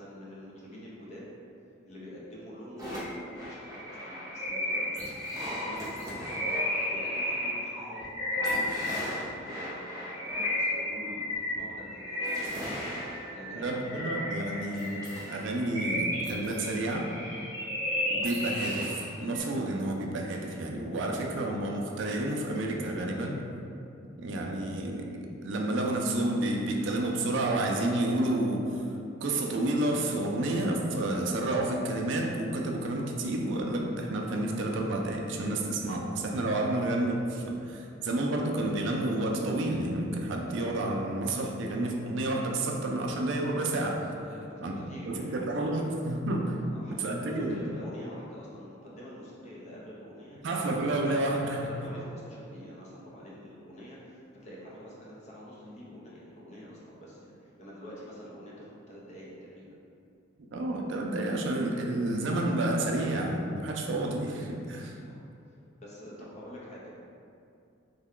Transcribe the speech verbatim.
من المطربين الجداد اللي بيقدموا لون يعني أغني كلمات سريعة وبيبقى هادف، المفروض إن هو بيبقى هادف يعني. وعلى فكرة هم مخترعينه في أمريكا غالبا، يعني لما لقوا نفسهم بي- بيتكلموا بسرعة وعايزين يقولوا قصة طويلة في أغنية، فسرعوا في الكلمات وكتبوا كلام كتير وقال لك ده احنا هنغني في تلات أربع دقايق عشان الناس تسمعه. بس احنا لو قعدنا نغني في- زمان برضه كانوا بيغنوا وقت طويل، يعني ممكن حد يقعد على المسرح يغني في أغنية واحدة بس أكتر من عشر دقايق ربع ساعة. عن- في التفاهم متأكد أغنية واحدة أصلا المقدمة الموسيقية اللي قبل الأغنية حفلة كلها أغنية واحدة. حوالي خمستاشر دقيقة مثلا، وبعدين الأغنية فتلاقي الحفلة مثلا خدت ساعة ونص، دي بأغنية بأغنية أصلا بس يعني. إنما دلوقتي مثلا الأغنية بتاخد تلات دقايق تقريبا. اه تلات دقايق عشان ال- الزمن بقى سريع، محدش فاضي. بس طب هقول لك حاجة،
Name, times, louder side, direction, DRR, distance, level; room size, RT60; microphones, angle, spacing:
voice 1, 0.0-1.3 1.8-4.9 5.6-6.3 6.9-8.1 8.3-12.8 13.3-14.1 44.1-45.4 46.5-50.4 51.2-51.3 51.6-59.8 65.0-66.9, equal, 35° left, -6 dB, 0.7 m, -46 dB
sound 1, 2.8-19.4, left 1 dB, 20° right, 0.7 m, -33 dB
voice 2, 13.5-17.1 18.1-23.4 24.2-25.1 25.4-28.8 29.2-44.1 44.6-44.7 45.1-46.6 47.0-47.6 50.4-51.6 60.5-65.0, right 1 dB, 65° right, 1 dB, 0.4 m, -30 dB
3.2 x 2.2 x 3.6 m, 2.5 s
head